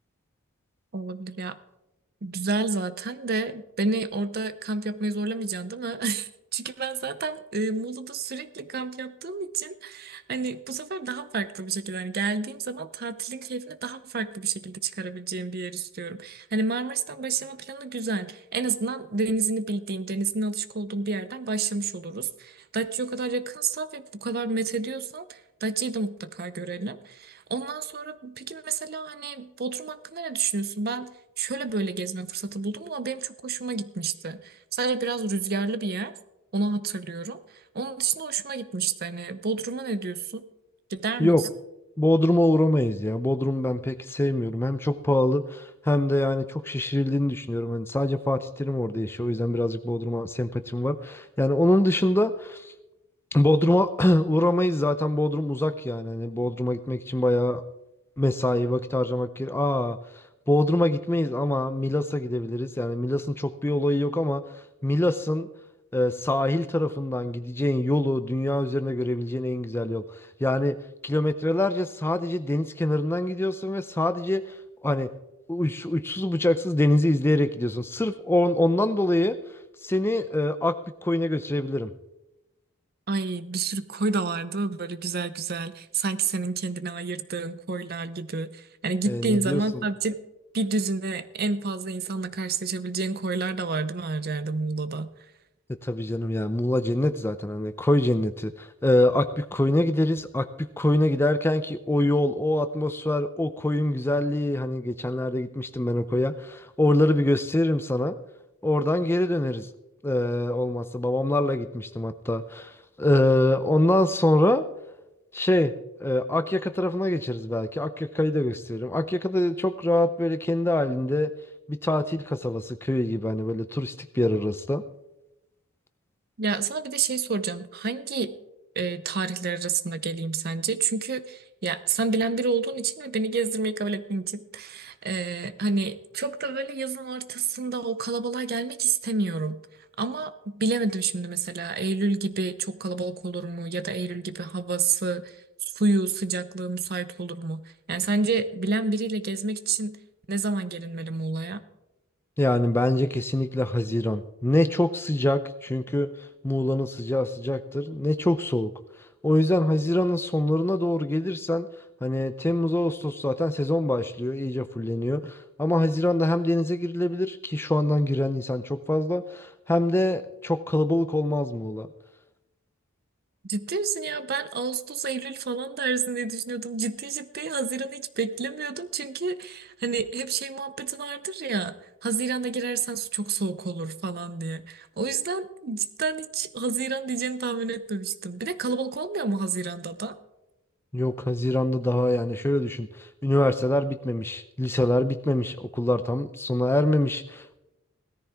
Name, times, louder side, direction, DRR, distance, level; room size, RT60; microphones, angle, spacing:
voice 1, 0.9-1.6 2.2-31.1 31.4-36.1 36.5-37.4 37.7-40.5 40.9-41.5 83.1-90.2 90.5-95.1 126.4-128.3 128.8-139.6 140.0-145.4 145.6-147.6 147.9-150.0 150.3-151.6 173.5-181.8 182.0-190.2, right 4 dB, 45° right, 14 dB, 0.6 m, -29 dB
voice 2, 42.0-52.7 53.3-57.6 58.2-60.0 60.5-64.4 64.8-65.5 65.9-70.8 71.0-74.6 74.8-75.1 75.5-79.4 79.8-81.9 89.1-89.6 95.8-108.2 108.6-109.7 110.0-114.6 115.3-115.7 116.0-121.3 121.7-124.8 152.4-158.7 159.2-161.7 162.0-171.9 190.9-197.6, left 1 dB, 10° left, 11 dB, 0.5 m, -24 dB
17.0 x 14.0 x 3.5 m, 0.94 s
head